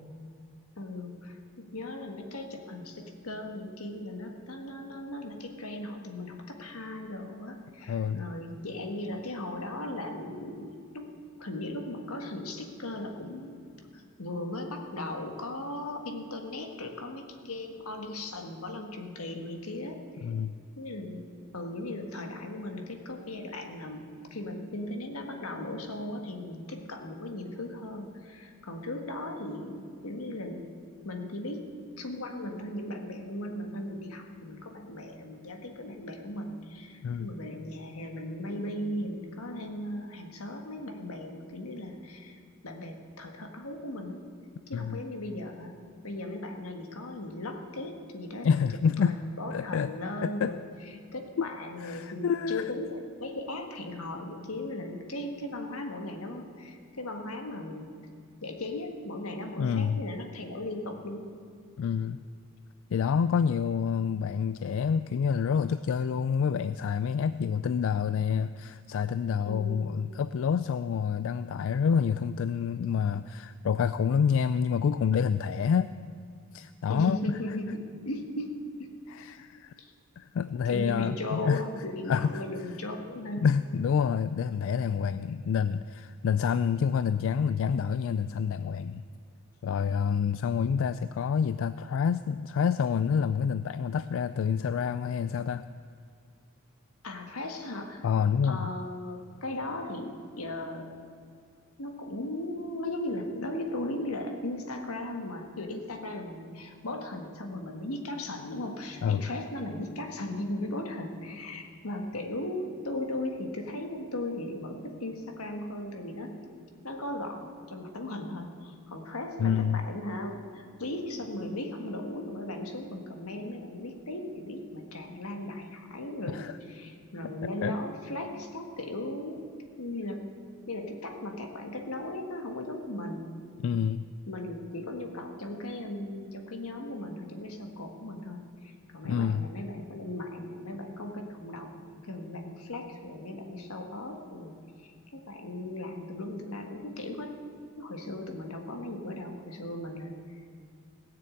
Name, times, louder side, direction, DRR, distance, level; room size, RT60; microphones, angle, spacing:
voice 1, 0.8-11.1 11.4-13.5 13.9-20.3 20.8-21.3 21.5-30.6 31.0-31.7 32.0-44.2 44.7-45.7 46.0-48.5 49.0-50.6 51.1-57.9 58.4-61.3 69.4-69.8 76.9-78.9 79.8-79.9 80.7-83.4 97.0-98.1 98.4-100.9 101.8-116.4 116.8-129.4 129.8-130.3 130.7-133.3 134.3-147.4 147.8-150.4, left 1 dB, 85° left, 4 dB, 1.6 m, -37 dB
voice 2, 7.9-8.3 20.2-20.5 37.0-37.3 44.7-45.0 48.4-49.2 49.5-49.9 50.2-50.5 51.4-51.5 51.8-52.7 59.6-60.0 61.8-62.2 62.9-75.9 76.5-77.2 79.1-79.7 80.2-81.6 82.1-82.4 83.4-89.0 89.6-95.6 98.0-98.7 109.0-109.3 119.4-119.8 126.3-126.6 127.6-127.8 133.6-134.0 139.0-139.5, left 7 dB, 65° left, 13 dB, 0.3 m, -28 dB
17.5 x 6.8 x 8.5 m, 2.3 s
head